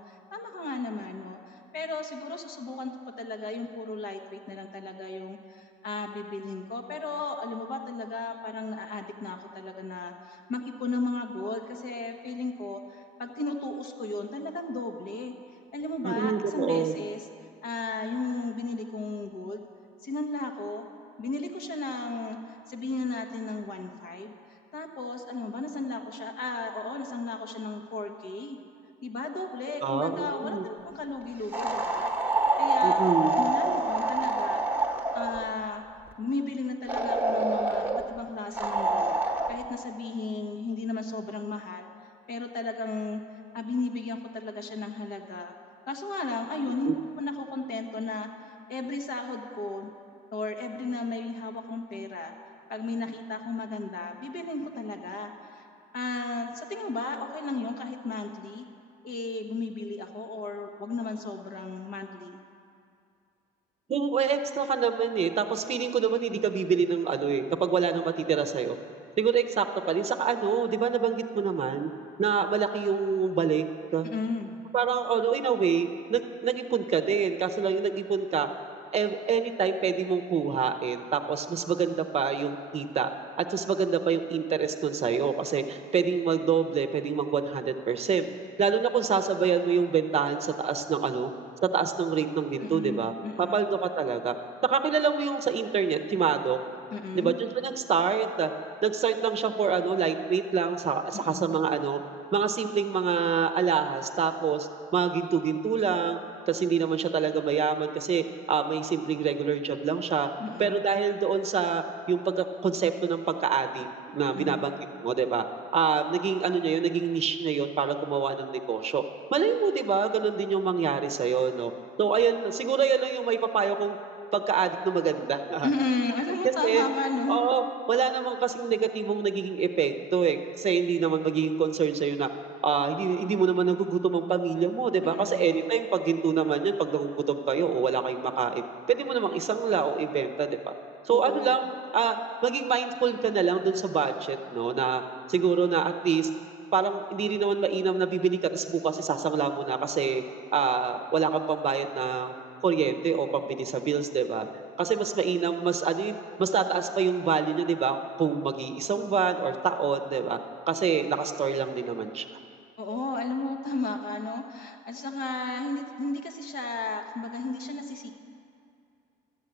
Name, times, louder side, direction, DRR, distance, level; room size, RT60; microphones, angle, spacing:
voice 1, 0.0-15.3 15.7-17.2 17.6-19.6 20.0-20.8 21.2-28.6 29.0-33.0 33.4-34.6 35.1-35.8 36.2-39.2 39.5-41.9 42.3-43.2 43.5-45.5 45.9-49.9 50.3-52.3 52.7-55.7 55.9-58.6 59.0-62.4 74.0-74.6 92.6-93.6 96.9-97.4 101.1-101.6 110.4-110.8 114.3-114.7 125.6-127.4 135.0-135.5 141.1-141.7 162.8-168.1, left 3 dB, 60° left, 5 dB, 1.2 m, -34 dB
voice 2, 16.0-16.9 29.8-30.6 32.8-33.3 46.9-47.0 63.9-68.8 69.2-71.9 72.2-73.6 73.9-74.1 74.7-78.5 78.9-83.1 83.4-88.3 88.6-91.3 91.6-94.3 94.6-96.6 97.1-98.5 98.8-102.0 102.3-106.2 106.5-110.3 110.6-113.9 114.1-115.4 115.7-119.0 119.3-121.7 122.0-124.0 124.3-125.7 126.4-126.8 127.3-132.3 132.6-138.6 138.9-140.7 141.0-141.6 141.9-145.0 145.3-146.3 146.7-150.2 150.5-152.3 152.6-154.5 154.8-160.4 160.7-162.3, right 6 dB, 40° right, 8 dB, 0.7 m, -26 dB
sound 1, 31.5-35.5 36.9-38.0 38.6-39.5, right 2 dB, 10° right, 1.1 m, -26 dB
13.0 x 7.3 x 7.9 m, 2.5 s
cardioid pair, 110°, 17 cm